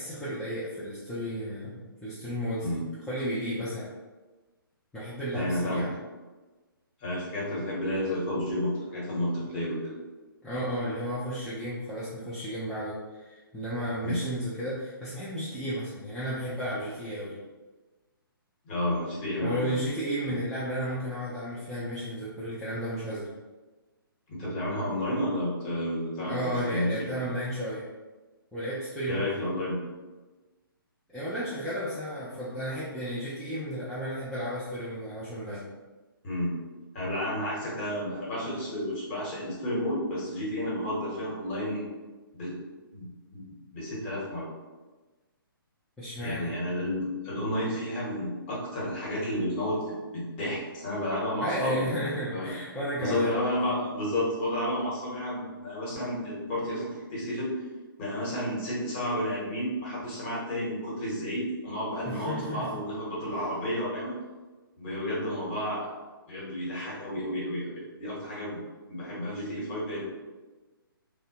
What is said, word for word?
بحس خلقي ضيق في الستوري في الستوري مودز. امم خلقي بيضيق بزهق، بحب اللعب فاهم السريع. اه. عشان كده انت بتحب اللي هي زي ببجي والحاجات المالتي بلاير وكده. اه اه اللي هو اخش جيم خلاص نخش جيم بعده، انما امم ميشنز وكده بس بحب جي تي ايه مثلا، يعني انا بحب العب جي تي ايه قوي. اه جي تي اي حلوة هو جي برضه. تي ايه من اللعبة اللي انا ممكن اقعد اعمل فيها الميشنز وكل الكلام ده مش هزهق. انت بتلعبها اونلاين ولا بت... اه بتلعب اه مثلا لعبتها سولو؟ اونلاين شوية ولعبت ستوري ايه رايك في مود. الاونلاين؟ هي اونلاين شغالة بس انا بفضل- انا بحب يعني جي تي ايه من الالعاب اللي انا بحب العبها ستوري مود، ما بلعبهاش اونلاين. امم انا لا، انا عكسك تماما، انا بعشق الستوري، بعشق الستوري مود، بس جي تي اي انا بفضل فيها الاونلاين ب ب ستة آلاف مره. اشمعنى؟ يعني انا ال- الاونلاين فيها من اكتر الحاجات اللي بتموت بالضحك، بس انا بلعبها مع اصحابي. ايوه ف- وانا بس كمان. بلعبها مع بالظبط بقعد العبها مع اصحابي، يعني مثلا البارتي مثلا تحت بلاي ستيشن نبقى مثلا ست سبع بني ادمين، محدش سمع التاني من كتر الزعيق، ونقعد بقى نموت في بعض وناخد بعض بالعربيه ونعمل. بجد الموضوع بجد بيضحك قوي قوي قوي قوي. دي اكتر حاجه بحبها في جي تي اي خمسة هي.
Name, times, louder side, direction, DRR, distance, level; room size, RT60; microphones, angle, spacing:
voice 1, 0.0-2.7 3.1-3.9 4.9-5.9 10.4-17.4 19.4-23.3 26.3-27.8 28.5-29.5 31.1-35.6 46.0-46.5 51.4-53.3 53.6-53.7 62.0-62.7, equal, ahead, -12 dB, 0.3 m, -33 dB
voice 2, 5.3-5.8 7.0-9.9 14.0-14.2 18.6-19.7 20.3-20.4 24.3-27.2 29.1-29.8 36.2-36.5 36.9-41.9 42.3-42.6 42.9-44.5 46.2-51.9 52.3-52.6 53.0-57.5 58.0-64.2 64.8-65.9 66.3-68.6 68.9-70.1, left 1 dB, 30° left, -6 dB, 1.0 m, -31 dB
2.7 x 2.1 x 2.8 m, 1.2 s
figure-of-eight pair, 135°, 12 cm